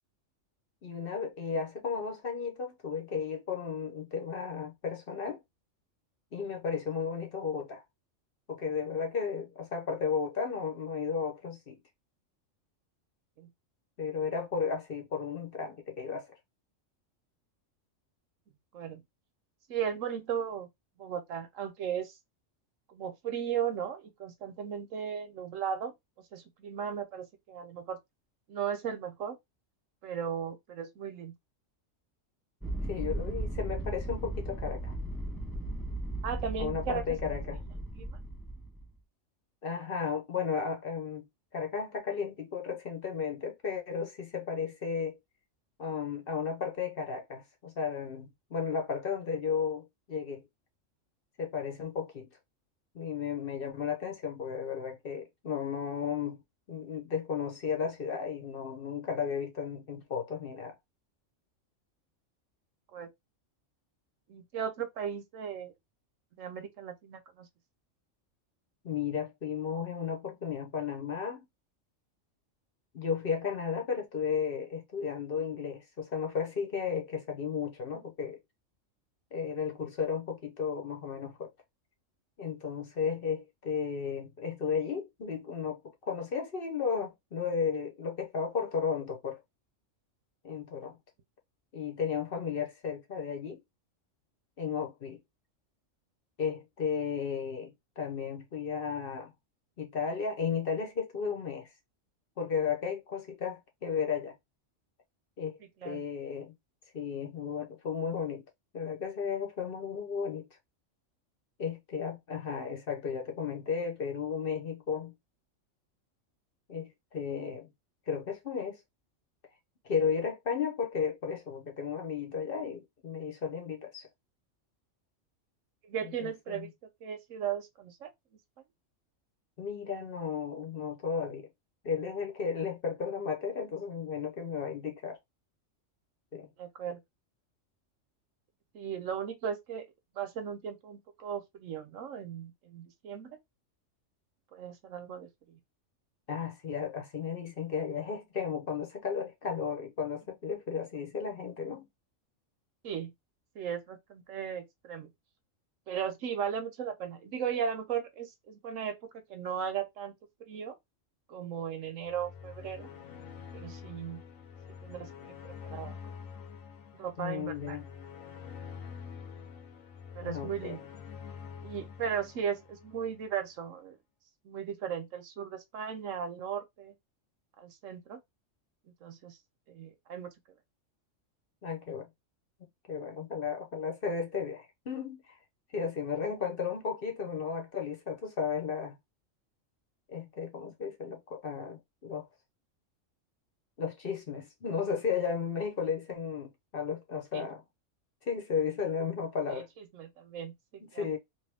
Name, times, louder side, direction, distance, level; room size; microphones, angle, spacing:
voice 1, 0.8-5.4 6.3-7.8 8.5-11.8 14.0-16.3 32.9-34.9 36.6-37.6 39.6-41.3 41.5-45.2 45.8-50.4 51.4-52.3 52.9-56.4 56.7-60.7 68.8-71.4 72.9-78.4 79.3-81.5 82.4-89.4 90.4-91.0 91.7-93.6 94.6-95.2 96.4-99.3 99.8-101.7 102.4-104.3 105.4-105.6 105.8-106.5 106.9-108.4 108.7-110.5 111.6-115.1 116.7-117.7 118.1-118.8 119.9-124.1 126.0-126.7 129.6-131.5 131.8-135.2 136.3-136.5 146.3-151.9 167.2-167.8 170.2-170.8 181.6-182.1 182.9-185.2 185.7-188.9 190.1-192.3 193.8-197.6 198.3-199.7 200.9-201.2, left 6 dB, 50° left, 0.9 m, -34 dB
voice 2, 19.7-20.7 21.0-22.1 22.9-25.9 26.3-28.0 28.5-29.4 30.0-31.3 36.2-37.0 38.0-38.2 62.9-63.1 64.3-65.7 66.4-67.5 105.6-106.0 125.8-126.7 127.0-128.1 136.6-137.0 138.7-139.8 140.1-143.4 144.5-145.6 152.8-153.1 153.5-155.1 155.9-160.1 160.5-160.8 161.3-162.9 163.5-164.2 164.8-166.0 166.9-167.8 170.1-170.8 171.6-174.0 174.4-176.9 177.6-178.2 179.0-179.4 179.7-180.3 197.3-197.4 199.8-201.1, right 8 dB, 85° right, 1.1 m, -36 dB
sound 1, 32.6-38.8, right 1 dB, ahead, 0.4 m, -36 dB
sound 2, 162.0-173.4, left 7 dB, 85° left, 1.1 m, -46 dB
3.0 x 2.6 x 3.4 m
omnidirectional pair, 1.3 m